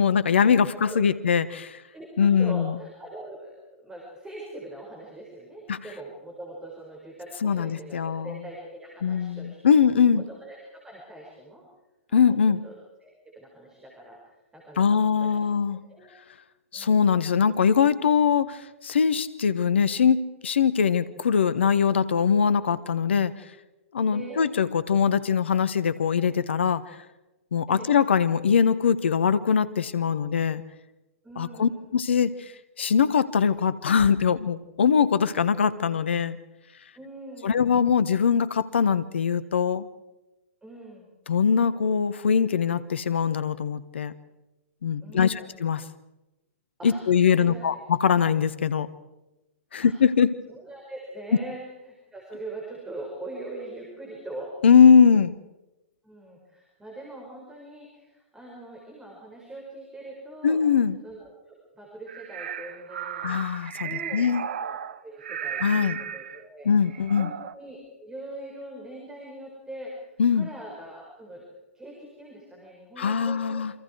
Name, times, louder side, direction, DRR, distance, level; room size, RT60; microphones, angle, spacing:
voice 1, 0.0-1.8 2.2-2.7 5.7-5.8 7.4-8.3 9.0-10.2 12.1-12.6 14.8-15.8 16.7-18.6 18.8-23.3 23.9-26.8 27.5-30.6 31.4-32.3 32.8-36.4 37.4-39.9 41.3-44.1 44.8-45.8 46.8-48.9 49.7-50.4 54.6-55.3 60.4-61.0 63.2-64.4 65.6-66.0 66.6-67.3 70.2-70.5 73.0-73.7, left 7 dB, 60° left, 15 dB, 1.2 m, -22 dB
voice 2, 1.9-9.8 10.2-11.6 12.1-12.4 12.6-15.5 15.9-16.1 16.7-17.2 24.1-24.4 27.7-27.9 31.2-31.9 37.0-37.8 40.6-41.1 45.0-45.6 46.8-47.0 47.4-47.8 49.8-49.9 50.5-54.5 56.0-60.6 61.0-63.4 63.8-66.7 67.2-69.9 70.3-71.4 71.7-73.6, right 1 dB, 10° right, -2 dB, 5.7 m, -42 dB
sound 1, 62.1-66.4 66.9-67.5, right 9 dB, 55° right, 0.9 m, -35 dB
28.5 x 25.5 x 4.7 m, 1.0 s
figure-of-eight pair, 110°, 7 cm